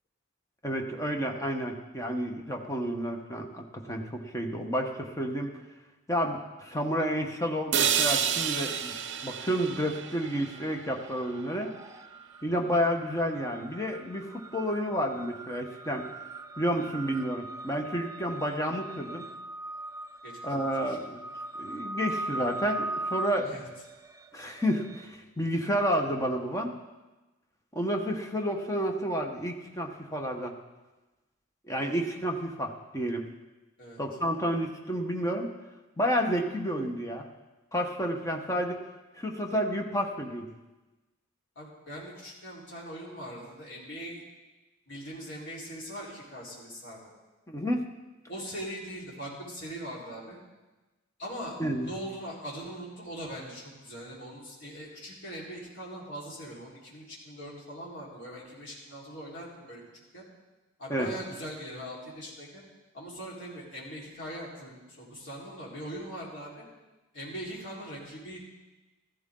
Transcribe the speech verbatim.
Evet öyle aynen. Yani Japon oyunları falan hakikaten çok şeydi. O başta söylediğim ya Samurai and Shadow mesela şimdi bakıyorum grafikleri geliştirerek yaptılar oyunları. Yine bayağı güzel yani. Bir de bir futbol oyunu vardı mesela eskiden. Biliyor musun bilmiyorum. Ben çocukken bacağımı kırdım. Geçmiş olsun. Ee, geçti zaten. Sonra Evet. bilgisayar aldı bana babam. Ondan sonra FIFA doksan altı vardı. İlk çıkan FIFA'lardan. Yani ilk çıkan FIFA diyelim. Evet. doksan altı önce çıktı mı bilmiyorum. Bayağı zevkli bir oyundu ya. Pasları falan sadece şut atar gibi pas veriyordu. Abi ben de küçükken bir tane oyun vardı. N B A bildiğimiz N B A serisi var, iki K serisi abi. Hı hı. O seri değildi. Farklı bir seri vardı abi. Ama ne Evet. olduğunu, adını unuttum. O da bence çok güzeldi. Onu, e, e, küçükken N B A iki K'dan fazla seviyordum. O iki bin üç-iki bin dört falan vardı. Böyle ben iki bin beş-iki bin altıda oynardım böyle küçükken. Abi bayağı Evet. güzel geldi ben altı yedi yaşındayken. Ama sonra tabii N B A iki K'ya fokuslandım da bir oyun vardı abi. N B A iki K'nın rakibi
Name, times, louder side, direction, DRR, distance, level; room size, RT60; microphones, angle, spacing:
voice 1, 0.6-5.5 6.1-9.0 9.2-11.7 12.4-16.1 16.6-19.3 20.4-21.2 21.6-23.5 24.3-26.8 27.7-30.5 31.7-33.2 34.0-35.5 36.0-37.2 37.7-38.8 39.2-40.5 47.5-47.8 51.6-51.9 60.9-61.1, equal, 15° left, 2 dB, 1.2 m, -30 dB
sound 1, 7.5-8.2 8.5-25.1, right 2 dB, 15° right, 0.3 m, -41 dB
sound 2, 7.7-11.7, right 8 dB, 60° right, 0.7 m, -30 dB
voice 2, 20.2-21.0 23.4-23.7 33.8-34.0 41.6-44.2 44.9-47.1 48.3-50.4 51.2-60.2 60.8-62.6 62.9-66.6 67.1-68.4, equal, 60° left, -5 dB, 4.3 m, -41 dB
15.5 x 14.0 x 3.8 m, 1.1 s
head